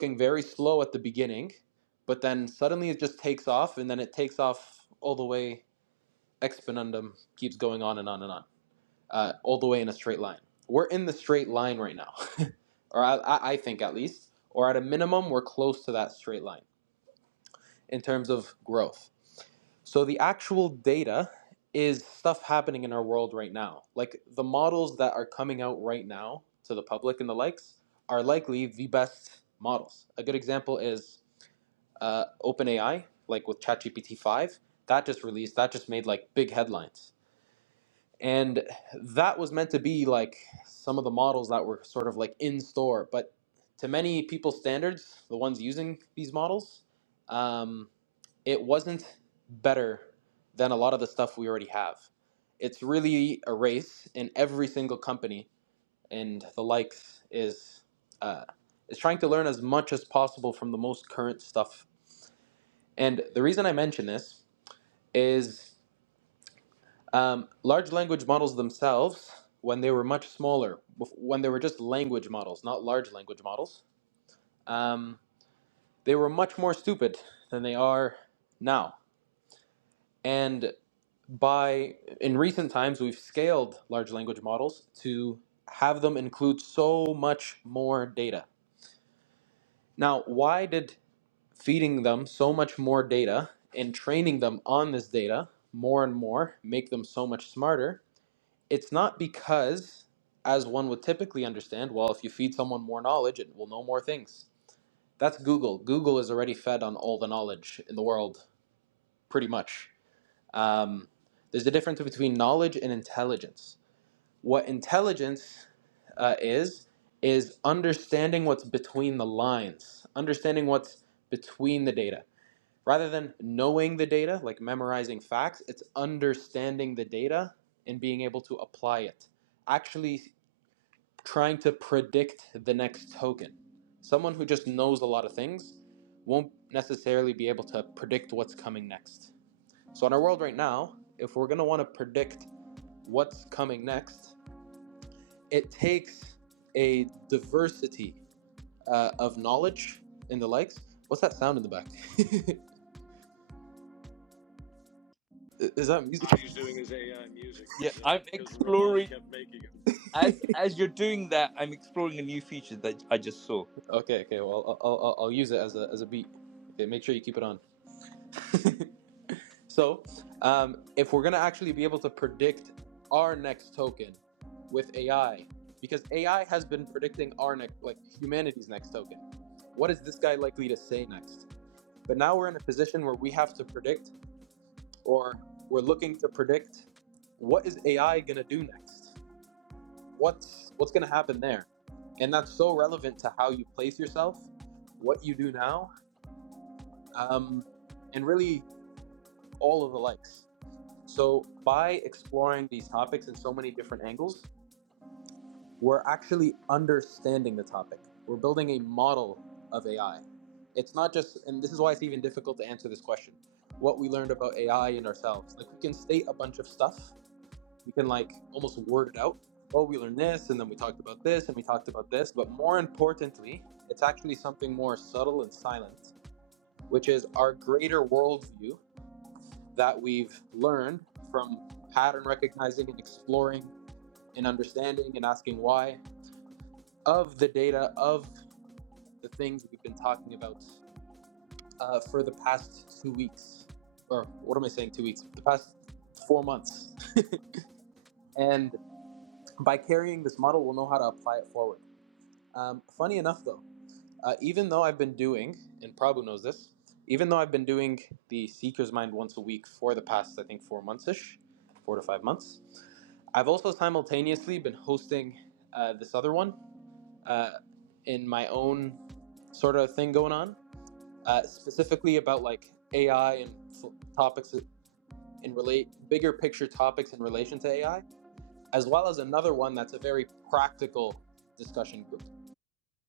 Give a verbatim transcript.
going very slow at the beginning, but then suddenly it just takes off, and then it takes off all the way, exponendum keeps going on and on and on, uh, all the way in a straight line. We're in the straight line right now, or I, I think at least, or at a minimum, we're close to that straight line in terms of growth. So the actual data is stuff happening in our world right now. Like the models that are coming out right now to the public and the likes are likely the best models. A good example is uh, OpenAI, like with ChatGPT five, that just released, that just made like big headlines. And that was meant to be like some of the models that were sort of like in store, but to many people's standards, the ones using these models, um, it wasn't better than a lot of the stuff we already have. It's really a race, and every single company and the likes is uh, is trying to learn as much as possible from the most current stuff. And the reason I mention this is um, large language models themselves, when they were much smaller, when they were just language models, not large language models, um, they were much more stupid than they are now. And by in recent times, we've scaled large language models to have them include so much more data. Now, why did feeding them so much more data and training them on this data more and more make them so much smarter? It's not because, as one would typically understand, well, if you feed someone more knowledge, it will know more things. That's Google. Google is already fed on all the knowledge in the world, pretty much. Um, there's a difference between knowledge and intelligence. What intelligence uh, is, is understanding what's between the lines, understanding what's between the data. Rather than knowing the data, like memorizing facts, it's understanding the data and being able to apply it. Actually trying to predict the next token. Someone who just knows a lot of things won't necessarily be able to predict what's coming next. So in our world right now, if we're going to want to predict what's coming next, it takes a diversity uh, of knowledge and the likes. What's that sound in the back? Is that music? He's doing his A I music. Yeah, I'm exploring. Kept making it. As as you're doing that, I'm exploring a new feature that I just saw. Okay, okay. Well, I'll I'll, I'll use it as a as a beat. Okay, make sure you keep it on. So, um, if we're gonna actually be able to predict our next token with A I, because A I has been predicting our next, like humanity's next token. What is this guy likely to say next? But now we're in a position where we have to predict, or we're looking to predict, what is A I gonna do next? What's what's gonna happen there? And that's so relevant to how you place yourself, what you do now, um, and really all of the likes. So by exploring these topics in so many different angles, we're actually understanding the topic. We're building a model of A I. It's not just, and this is why it's even difficult to answer this question, what we learned about A I and ourselves. Like we can state a bunch of stuff. We can like almost word it out. Oh, we learned this, and then we talked about this, and we talked about this. But more importantly, it's actually something more subtle and silent, which is our greater worldview that we've learned from pattern recognizing and exploring and understanding and asking why of the data of the things we've been talking about uh, for the past two weeks. Or what am I saying, two weeks? The past four months. And by carrying this model, we'll know how to apply it forward. Um, funny enough, though, uh, even though I've been doing, and Prabhu knows this, even though I've been doing the Seeker's Mind once a week for the past, I think, four months-ish, four to five months, I've also simultaneously been hosting uh, this other one uh, in my own sort of thing going on, uh, specifically about like A I and f- topics in relate, bigger picture topics in relation to A I, as well as another one that's a very practical discussion group.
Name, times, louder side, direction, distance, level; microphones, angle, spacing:
voice 1, 0.0-1.6 2.1-4.7 5.0-5.6 6.4-7.1 7.4-8.4 9.1-10.4 10.7-12.5 12.9-14.2 14.5-16.6 17.9-19.0 19.9-21.4 21.7-26.4 26.7-27.6 28.1-29.2 29.6-31.2 32.0-34.6 34.9-37.1 38.2-43.3 43.8-46.8 47.3-47.9 48.5-49.1 49.5-50.1 50.6-52.0 52.6-55.4 56.1-57.8 58.2-58.5 58.9-61.8 63.0-64.3 65.1-65.7 67.1-73.8 74.7-75.2 76.1-78.2 78.6-79.0 80.2-80.8 81.3-85.4 85.7-88.4 90.0-90.9 91.6-95.5 95.7-98.0 98.7-100.0 100.4-104.4 105.2-108.4 109.3-109.9 110.5-111.1 111.5-113.7 114.4-115.6 116.2-116.8 117.2-120.9 121.3-122.2 122.9-127.5 127.9-129.1 129.7-130.3 131.2-133.5 134.0-135.7 136.3-139.2 140.0-140.9 141.2-142.4 143.1-144.2 145.5-146.3 146.7-148.1 148.9-150.0 150.3-150.8 151.1-152.6 155.6-156.4 157.7-158.0 158.6-158.7 159.9-160.4 163.9-166.3 166.8-167.6 168.3-168.9 169.3-172.6 173.1-174.2 174.7-175.4 175.9-177.9 178.2-179.0 179.8-181.4 182.1-184.0 185.0-185.4 185.7-186.7 187.4-189.0 190.2-191.6 192.2-194.3 195.0-195.9 197.1-197.6 198.1-198.6 199.6-200.4 201.1-204.4 205.8-207.9 208.3-209.4 209.7-210.2 210.7-213.3 213.8-217.1 218.0-218.3 218.5-219.3 219.7-223.6 223.9-225.9 226.9-228.8 229.8-231.0 231.3-231.6 231.9-233.7 234.3-236.0 237.1-238.3 239.4-240.5 241.8-243.6 244.1-245.2 245.5-245.7 246.2-247.6 248.4-248.7 249.6-251.8 252.5-253.6 254.2-256.7 257.1-261.4 261.9-262.9 263.3-265.4 265.7-266.6 267.3-267.6 268.1-269.0 269.5-270.5 271.2-272.6 272.9-273.5 273.8-273.9 274.2-274.6 275.4-275.8 276.1-278.0 278.7-281.2 281.6-282.2, right 21 dB, 55° right, 0.6 m, -29 dB
voice 2, 142.7-143.1 144.5-145.2 152.1-152.2 153.0-153.2 153.5-154.1 157.8-158.2 158.7-159.1 160.1-163.7 166.3-166.7 167.9-168.4 174.4-174.7 179.0-179.8 189.1-189.4 189.7-190.2 192.0-192.2 196.3-197.2 198.0-198.1 199.1-199.2 200.7-201.2 205.0-205.7 213.7-213.8 217.4-217.5 226.8-226.9 229.1-229.7 231.3-231.4 236.3-236.8 238.7-238.8 239.9-240.1 240.7-241.2 241.5-241.7 247.0-247.1 249.1-249.5 267.0-267.1 269.3-269.6 270.9-271.3 273.9-274.0 275.2-275.6 278.6-278.7 281.7-281.8 282.3-282.5, right 2 dB, 5° right, 0.6 m, -35 dB
voice 3, 156.2-159.8, left 32 dB, 55° left, 1.5 m, -42 dB
figure-of-eight pair, 75°, 0 cm